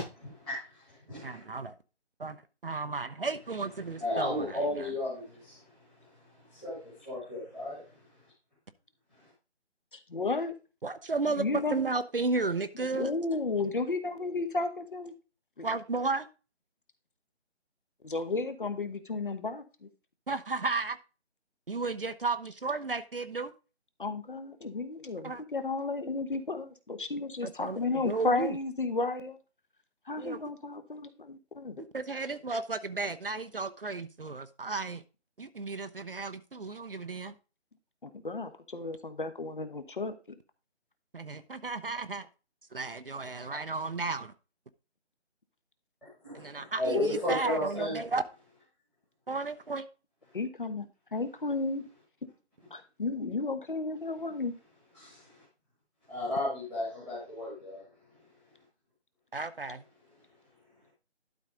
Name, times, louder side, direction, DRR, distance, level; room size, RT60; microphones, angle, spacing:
voice 1, 0.0-1.4 4.0-5.6 6.5-7.8 46.0-48.0 54.9-55.4 56.1-57.8, left 1 dB, ahead, -10 dB, 1.4 m, -34 dB
voice 2, 1.2-1.7 2.2-2.4 2.6-4.9 10.8-13.1 15.6-16.3 20.3-21.0 21.7-23.5 25.2-25.4 27.4-28.5 30.2-30.4 31.8-35.0 35.4-37.3 41.1-42.3 42.7-44.3 46.3-48.2 49.3-49.8 59.3-59.8, right 3 dB, 50° right, 11 dB, 0.7 m, -33 dB
voice 3, 9.9-10.6 11.3-11.8 12.8-15.1 15.6-15.7 18.0-19.9 24.0-29.4 30.1-31.8 38.0-40.4 50.3-51.8 52.7-54.5, left 3 dB, 45° left, 10 dB, 1.1 m, -33 dB
12.0 x 4.0 x 4.9 m, 0.32 s
figure-of-eight pair, 175°, 35 cm